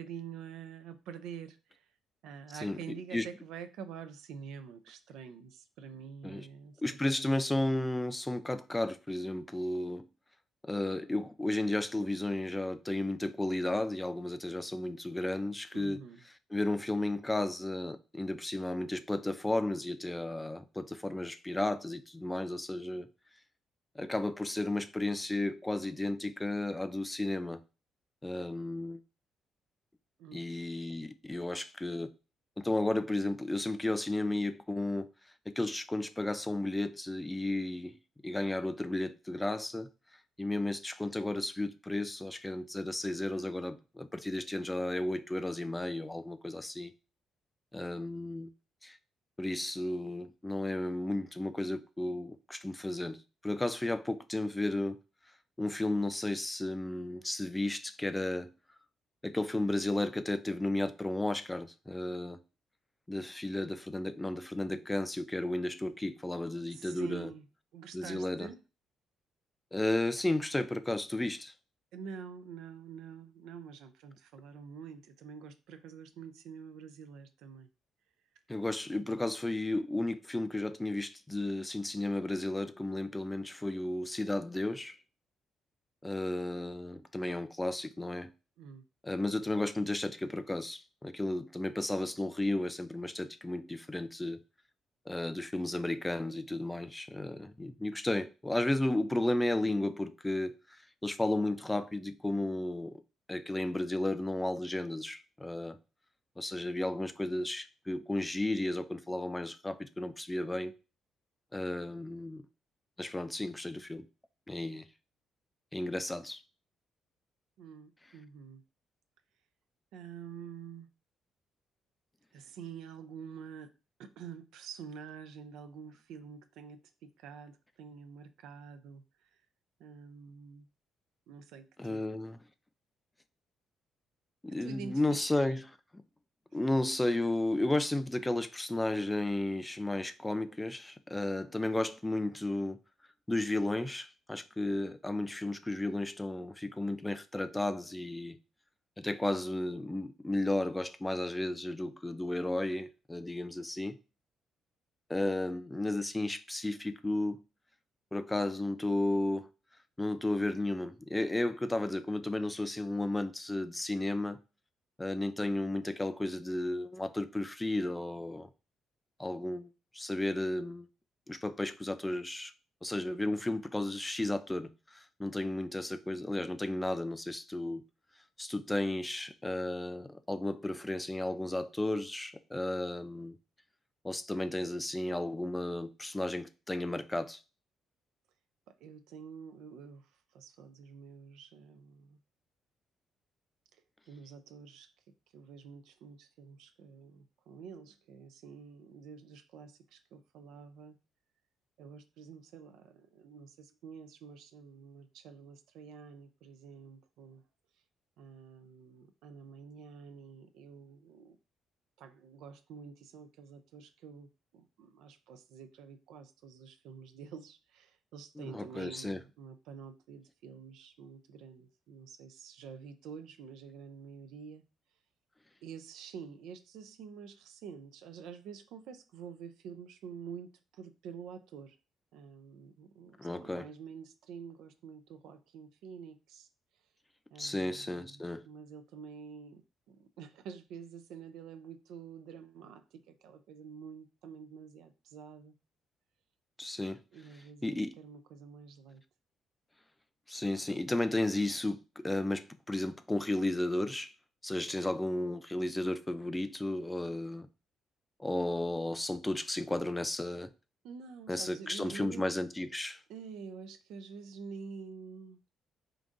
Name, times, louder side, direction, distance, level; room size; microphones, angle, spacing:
voice 1, 0.0-1.9 2.2-6.7 7.0-7.3 15.7-16.2 30.2-30.5 66.7-67.4 67.7-68.6 71.9-77.7 88.6-88.9 117.6-118.6 119.9-120.9 122.3-123.7 124.0-129.0 129.8-130.7 131.3-132.0 134.6-135.5 188.7-192.2 194.1-194.9 195.3-201.0 201.8-207.4 208.2-211.4 212.0-224.6 225.6-231.8 232.1-236.5 237.3-245.6 247.1-249.0 260.8-262.3 263.1-265.4, right 6 dB, 90° right, 0.4 m, -48 dB
voice 2, 6.8-10.1 10.6-16.0 16.5-23.1 24.0-27.6 28.2-29.0 30.3-32.1 32.6-35.1 35.5-38.0 38.2-39.9 40.4-46.9 47.7-48.5 48.8-49.0 49.4-53.2 53.4-55.0 55.6-58.5 59.2-62.4 63.1-67.3 67.9-68.5 69.7-71.5 78.5-85.0 86.0-88.3 89.0-94.4 95.1-103.0 103.3-105.8 106.4-110.7 111.5-112.4 113.0-114.1 114.5-114.9 115.7-116.4 131.8-132.4 134.4-136.0 136.5-142.8 143.3-148.4 149.0-154.0 155.1-157.4 158.1-159.5 160.0-164.4 165.0-168.5 169.2-170.9 171.3-172.5 172.8-177.8 178.4-183.4 184.0-187.4 218.4-219.2 233.2-233.7 237.4-238.4 246.6-247.0 247.6-248.0 250.3-254.1 254.4-257.5 258.2-260.5 261.3-263.0, left 1 dB, 15° left, 0.4 m, -33 dB
3.8 x 2.5 x 3.6 m
cardioid pair, 90°, 0 cm